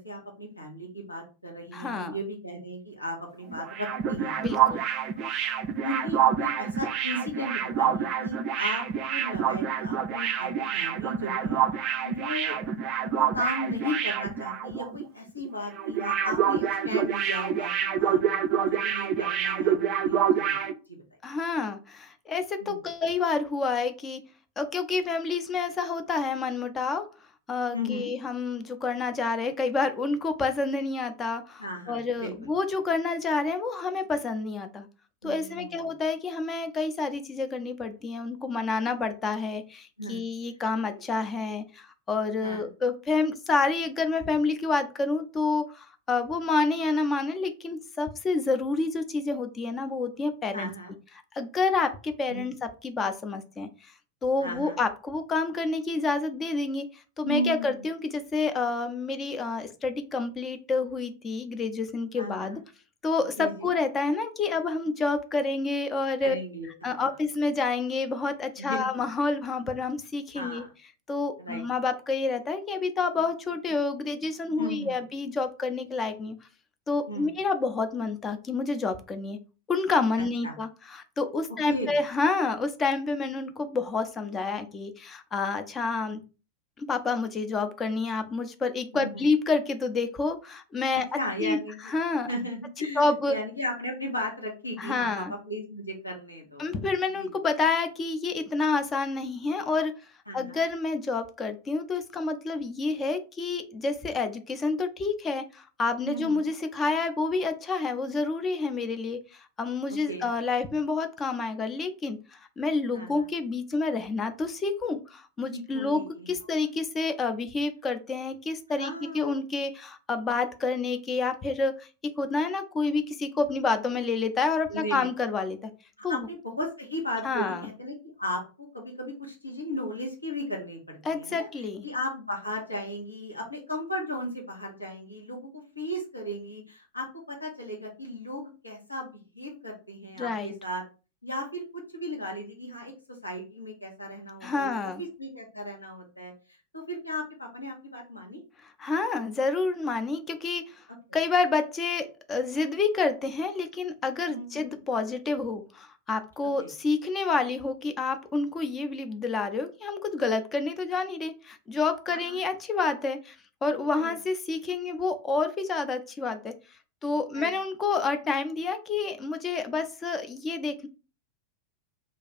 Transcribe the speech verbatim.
जैसे आप अपनी फैमिली की बात कर रही हैं और हाँ, ये भी कह रही हैं कि आप अपनी बात रखती हैं बिल्कुल। फैमिली के साथ। क्योंकि ऐसा इंसिडेंट हुआ कि आपको लगा कि आपकी आपकी फैमिली जो है वो वो काम नहीं करना चाहती या कोई ऐसी बात थी या आपने स्टैंड लिया हो कि आपको मुझे नहीं करना या मुझे नहीं चाहिए? जी बताइए। हाँ, ऐसे तो हुँ। कई बार हुआ है कि अ, क्योंकि फैमिलीज़ में ऐसा होता है मनमुटाव अ, हुँ, हुँ। कि हम जो करना चाह रहे हैं कई बार उनको पसंद नहीं आता हाँ, हाँ, और बिल्कुल। वो जो करना चाह रहे हैं वो हमें पसंद नहीं आता। तो ऐसे में क्या हुँ। होता है कि हमें कई सारी चीज़ें करनी पड़ती हैं, उनको मनाना पड़ता है कि हाँ, ये काम अच्छा है और हाँ। अ, फैम सारी अगर मैं फैमिली की बात करूँ तो अ, वो माने या ना माने लेकिन सबसे ज़रूरी जो चीज़ें होती हैं ना वो होती हैं हाँ, पेरेंट्स की। हाँ। अगर आपके हुँ। पेरेंट्स आपकी बात समझते हैं, तो हाँ, वो हाँ। आपको वो काम करने की इजाज़त दे देंगे। तो मैं क्या हुँ। करती हूँ कि जैसे अ, मेरी अ, स्टडी कंप्लीट हुई थी ग्रेजुएशन के हाँ, बाद, हाँ। तो जी, सबको जी। रहता है ना कि अब हम जॉब करेंगे और करेंगे, अ, हाँ। ऑफ़िस में जाएँगे, बहुत अच्छा बिल्कुल, माहौल वहाँ पर हम सीखेंगे। हाँ, तो राइट। माँ-बाप का ये रहता है कि अभी तो आप बहुत छोटे हो, ग्रेजुएशन हुँ, हुई है, हुँ। अभी जॉब करने के लायक नहीं हो। तो हुँ। मेरा बहुत मन था कि मुझे जॉब करनी है, उनका मन नहीं अच्छा, था। तो उस टाइम ओके। पे हाँ, उस टाइम पे मैंने उनको बहुत समझाया कि अ, अच्छा पापा मुझे जॉब करनी है, आप मुझ पर एक बार हुँ, हुँ। बिलीव करके तो देखो, मैं अच्छा, अच्छी यानी कि हाँ, अच्छी जॉब यानी कि आपने अपनी बात रखी कि हाँ, हाँ। पापा प्लीज़ मुझे करने दो। उम, फिर मैंने जी। उनको बताया कि ये इतना आसान नहीं है और हाँ, हाँ। अगर मैं जॉब करती हूँ तो इसका मतलब ये है कि जैसे एजुकेशन तो ठीक है, आपने हुँ, जो हुँ। मुझे सिखाया है वो भी अच्छा है, वो ज़रूरी है मेरे लिए। अब मुझे ओके। अ, लाइफ में बहुत काम आएगा लेकिन मैं हाँ, लोगों हाँ। के बीच में रहना तो सीखूँ। मुझ सीखो ही लोग किस तरीके से अ, बिहेव करते हैं, किस तरीके के हाँ, उनके अ, बात करने के या फिर एक होता है ना कोई भी किसी को अपनी बातों में ले लेता है और अपना ले काम लेते हैं। करवा लेता है। तो आपने बहुत सही बात बोली हाँ, कहते हैं ना कि आपको कभी-कभी कुछ चीज़ें नॉलेज की भी करनी पड़ती हैं, है ना? एग्ज़ैक्टली कि आप बाहर जाएँगी, अपने कम्फर्ट ज़ोन से बाहर जाएँगी, लोगों को फेस करेंगी, आपको पता चलेगा कि लोग कैसा बिहेव करते हैं आपके राइट। साथ या फिर कुछ भी लगा लीजिए कि हाँ, एक सोसाइटी में कैसा रहना होता है या हाँ, ऑफ़िस में कैसा रहना होता है। तो फिर क्या आपके पापा ने आपकी बात मानी? हाँ, ज़रूर मानी क्योंकि ओके। कई बार बच्चे अ, ज़िद भी करते हैं लेकिन अगर ज़िद हुँ, पॉज़िटिव हो, आपको ओके। सीखने वाली हो कि आप उनको ये बिलीव दिला रहे हो कि हम कुछ गलत करने तो जा नहीं रहे, जॉब हाँ, करेंगे अच्छी बात है और वहाँ हुँ, से सीखेंगे वो और भी ज़्यादा अच्छी बात है। तो मैंने राइट। उनको अ, टाइम दिया कि मुझे बस ये देख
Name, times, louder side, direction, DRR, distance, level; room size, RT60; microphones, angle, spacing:
voice 1, 0.0-4.3 5.2-5.3 5.8-8.8 9.1-12.6 13.0-21.0 22.6-22.8 27.7-28.1 31.6-32.5 35.2-35.9 40.0-40.2 42.4-42.7 50.5-50.9 52.3-52.5 54.4-54.8 57.2-57.8 62.2-62.6 63.4-63.7 66.2-67.1 68.6-69.1 70.3-70.7 71.4-71.6 74.6-74.9 77.1-77.3 80.4-80.6 81.7-81.9 88.9-89.3 90.9-91.9 92.3-96.7 97.2-97.3 100.3-100.6 106.0-106.5 110.1-110.3 112.9-113.2 115.5-116.3 118.8-119.4 124.7-125.1 126.0-131.5 131.8-140.8 141.2-148.4 154.3-154.8 156.6-156.7 162.1-162.4 163.9-164.2 167.3-167.5, left 1 dB, 85° left, 0 dB, 0.9 m, -36 dB
voice 2, 1.7-2.2 4.4-4.8 21.2-24.2 24.6-27.0 27.5-34.9 35.2-50.7 51.3-53.9 54.2-62.6 63.0-66.4 66.8-70.6 71.1-76.4 76.9-79.4 79.7-86.2 86.8-91.0 91.4-91.6 91.8-92.3 93.0-93.4 94.8-95.3 96.6-99.9 100.3-125.7 126.0-126.3 127.2-127.7 131.0-131.8 140.2-140.5 144.4-145.0 148.8-150.8 151.1-163.4 163.6-166.5 167.0-170.9, left 4 dB, 20° left, 8 dB, 0.5 m, -29 dB
Synth Talk, 3.5-15.0 15.3-15.5 15.8-20.7, right 9 dB, 35° right, 0.3 m, -27 dB
2.5 x 2.3 x 4.0 m, 0.33 s
figure-of-eight pair, 90°, 0 cm